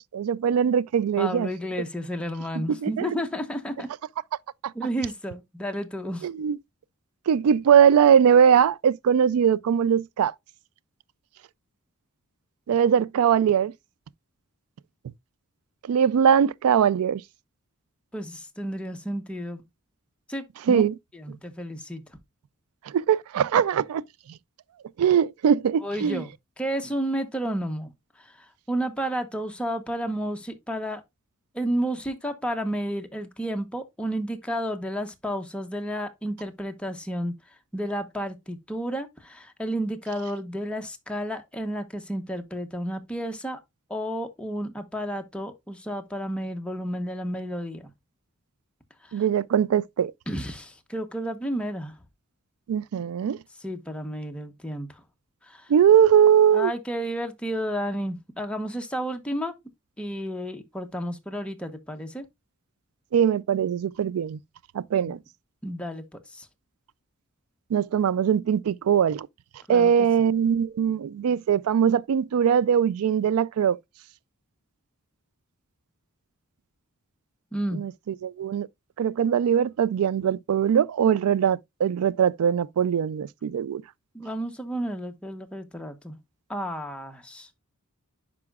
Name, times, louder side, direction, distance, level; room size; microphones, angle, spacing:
voice 1, 0.0-1.5 2.6-3.1 4.6-4.7 6.2-6.6 7.3-10.3 12.7-13.7 15.9-17.2 20.7-20.9 22.9-24.0 25.0-26.2 49.1-50.1 52.7-53.4 55.7-56.7 63.1-64.4 64.7-65.2 67.7-69.3 69.7-73.8 77.7-78.7 79.0-83.8, right 8 dB, 75° right, 0.3 m, -21 dB
voice 2, 1.2-3.9 4.7-6.3 18.1-19.6 20.3-20.8 21.1-22.0 25.8-26.3 26.6-27.9 28.2-31.0 31.5-37.3 37.7-43.6 43.9-47.9 49.0-49.2 50.3-51.9 53.6-54.9 55.4-55.7 56.5-59.5 60.0-62.2 65.0-65.2 65.6-66.5 69.7-70.1 77.5-77.8 84.1-86.2 86.5-87.5, equal, 5° left, 0.9 m, -31 dB
10.5 x 4.9 x 2.3 m
head